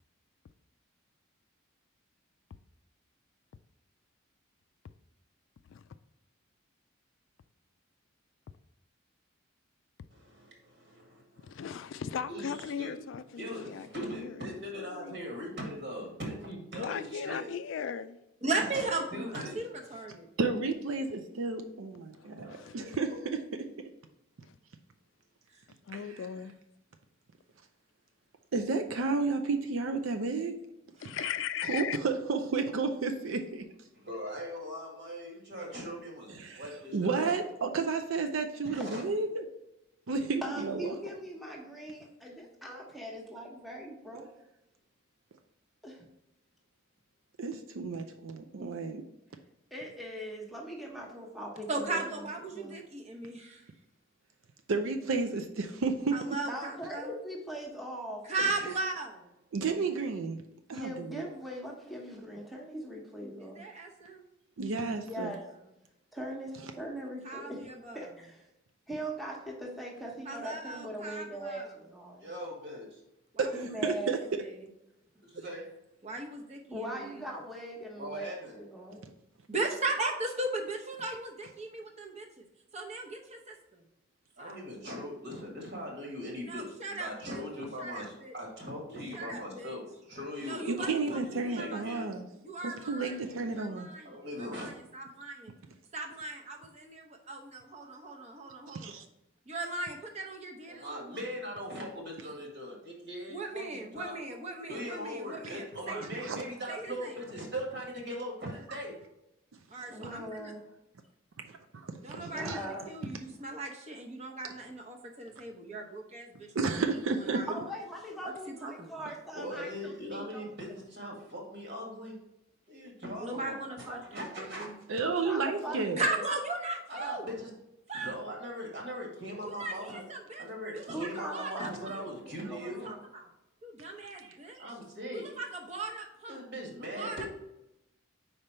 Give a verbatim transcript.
Stop coming here talking to me. I can't hear. Why can't I hear? Let me help you. I see the retarded. The replays is still. Oh my god. Hold on. Is that Kyle y'all P T R with that wig? Who put a wig on his head? Bro, I ain't gonna lie, man. You trying to show me what's wet? What? Oh, cause I said, is that you with a wig? Please, um, you give me my green. Uh, this iPad is like very broke. It's too much on. It is. Let me get my profile picture. So, Kyle, why was you dick eating me? The replays is still. I love the replays off. Kyle, give me green. Yeah, oh. give wait. Let me give you green. Turn these replays off. Is that S M? Yes. Yes. Turn this. Turn that replay. He don't got shit to say because he know that him with a wig and lashes on. Yo, bitch. Why you mad? What you say? Why you was dicky? Why you got wig and lashes on? Bitch, stop acting stupid, bitch. You know you was dicky me with them bitches. So now get your system. I don't even troll. Listen, this is how I know you any no, bitch. I trolled you by myself. I talked to you by myself. Troll you. No, you, you can't even turn it on. It's too late to turn it on. Stop lying. Stop lying. I was in there with. Oh no, hold on, hold on, hold on, hold on. You're lying. Put that on your dad's. Uh, man, I don't fuck with bitches on this joint. Dickhead. What man? What man? What man? What man? What man? Oh my man, baby got little bitches. Still trying to get low to this day. Alright, so I'm gonna. Don't nobody want to kill you. You smell like shit and you don't got nothing to offer to the table. You're a broke ass bitch. Oh wait, let me go to my car. How many bitches trying to fuck me ugly? Nobody wanna fuck you. Ew, you like it. Come on, you not cute. Bitches. No, I never, I never came up my mouth. I never came out my mouth when I was cute to you. You dumb ass bitch. I'm sick. You look like a barred up punk. This bitch mad.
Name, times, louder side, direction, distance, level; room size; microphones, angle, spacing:
voice 1, 10.1-11.7 12.3-12.9 13.4-17.5 18.5-18.8 19.1-19.6 22.4-22.9 34.0-37.3 38.7-39.0 72.2-73.0 75.2-75.7 78.0-78.5 84.4-92.2 94.0-94.7 100.7-104.4 104.7-108.9 119.3-122.1 122.7-124.7 125.4-126.0 126.9-127.5 127.9-130.0 130.4-132.9 134.6-135.4 136.3-137.3, equal, 55° right, 1.8 m, -40 dB
voice 2, 11.4-15.2 16.8-18.2 22.1-22.8 25.9-26.6 31.0-32.0, left 8 dB, 65° left, 0.3 m, -38 dB
voice 3, 18.4-20.3 25.5-25.6 51.7-53.6 56.1-57.2 58.2-59.3 63.4-64.2 67.2-68.1 70.2-71.7 73.3-73.5 74.3-74.7 76.0-77.2 79.5-82.4 82.7-83.8 84.4-84.6 86.4-88.3 88.9-89.8 90.4-92.1 92.4-93.2 93.5-95.5 95.9-98.9 99.5-101.2 103.3-106.3 106.7-107.1 109.7-110.5 112.0-116.8 117.3-117.6 118.2-118.3 118.6-119.1 123.2-124.7 126.0-127.3 127.9-128.1 129.4-130.4 130.7-132.1 132.8-133.3 133.6-134.6 135.1-136.4 136.9-137.3, right 2 dB, 35° right, 0.8 m, -38 dB
voice 4, 20.4-23.4 25.9-26.0 28.5-30.5 31.2-31.3 31.7-33.6 36.4-39.5 40.1-40.9 47.4-49.0 54.7-56.4 58.4-58.5 59.5-60.4 60.7-61.3 64.6-65.3 73.4-74.2 90.7-92.3 92.6-93.9 98.7-99.1 106.2-106.4 111.4-112.6 116.5-117.4 124.9-126.0 134.0-134.7, right 4 dB, 75° right, 0.5 m, -32 dB
voice 5, 40.4-44.3 45.8-46.0 49.7-52.2 52.5-52.8 56.5-58.2 60.7-63.6 65.0-65.4 66.1-67.7 67.9-68.5 68.9-72.3 73.5-74.2 76.7-79.0 109.9-110.7 112.3-112.9 117.5-120.5 123.3-123.4 123.9-124.2 125.0-126.2 130.9-133.0, equal, ahead, 1.0 m, -41 dB
5.2 x 4.3 x 4.3 m
head